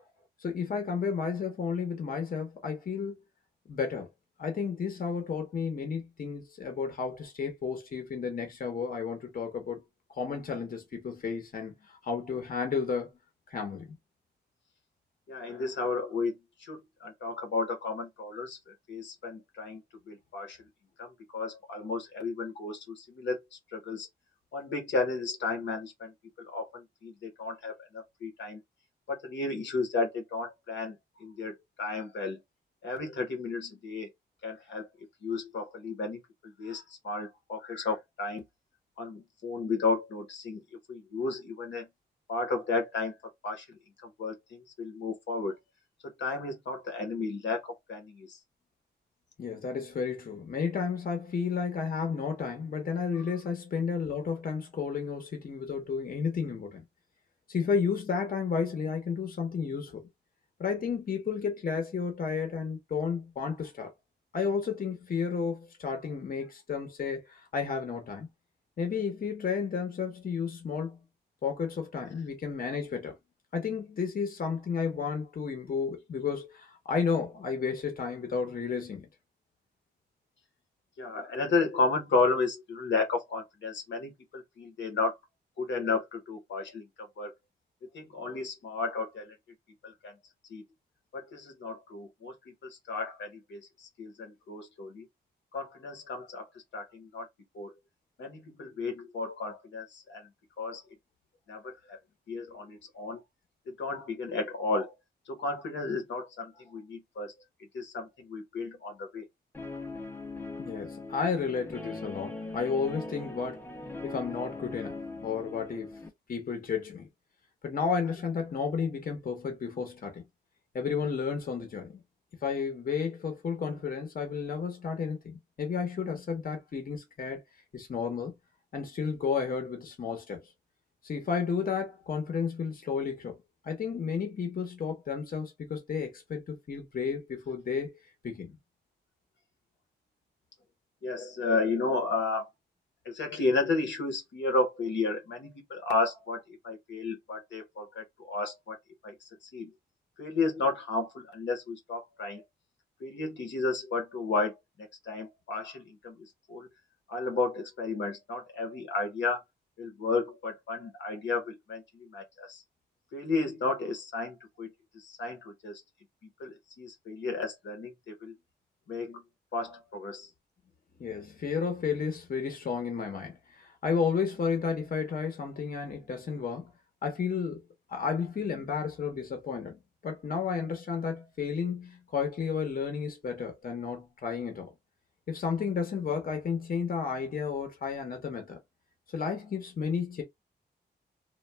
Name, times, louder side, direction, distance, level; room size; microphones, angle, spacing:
voice 1, 0.4-3.1 3.7-4.1 4.4-9.8 10.1-13.1 13.5-14.0 49.4-56.8 57.5-60.0 60.6-63.9 64.3-68.3 68.8-71.0 71.4-73.2 73.5-79.1 110.6-113.7 114.0-116.0 116.3-117.1 117.6-120.2 120.7-122.0 122.4-127.4 127.7-128.3 128.7-130.5 131.0-133.4 133.6-137.9 138.2-138.5 171.0-176.7 177.0-177.6 177.9-184.7 185.3-188.6 189.1-190.2, left 6 dB, 50° left, 0.8 m, -32 dB
voice 2, 15.3-19.8 20.1-20.6 21.0-23.4 23.7-24.1 24.5-28.6 29.1-32.4 32.8-34.1 34.4-34.9 35.2-36.2 36.6-38.4 39.0-40.6 40.9-41.9 42.3-43.1 43.4-43.8 44.2-45.5 46.0-48.4 81.0-85.2 85.6-87.3 87.9-89.3 89.8-90.1 90.5-90.6 91.1-92.3 92.6-95.1 95.5-96.5 96.7-97.3 97.5-97.7 98.2-100.3 100.6-100.8 101.5-102.0 102.3-103.2 103.7-104.9 105.3-107.3 107.7-109.3 141.0-142.5 143.0-148.8 149.0-149.1 149.4-149.7 150.2-152.4 153.0-154.6 155.1-156.7 157.1-159.4 159.8-162.6 163.1-165.8 166.4-168.3 168.9-169.2 169.5-170.3, left 3 dB, 90° left, 1.0 m, -33 dB
Guitar, 109.5-116.1, left 2 dB, 10° left, 0.6 m, -40 dB
3.1 x 2.3 x 2.3 m
wide cardioid pair, 135°, 18 cm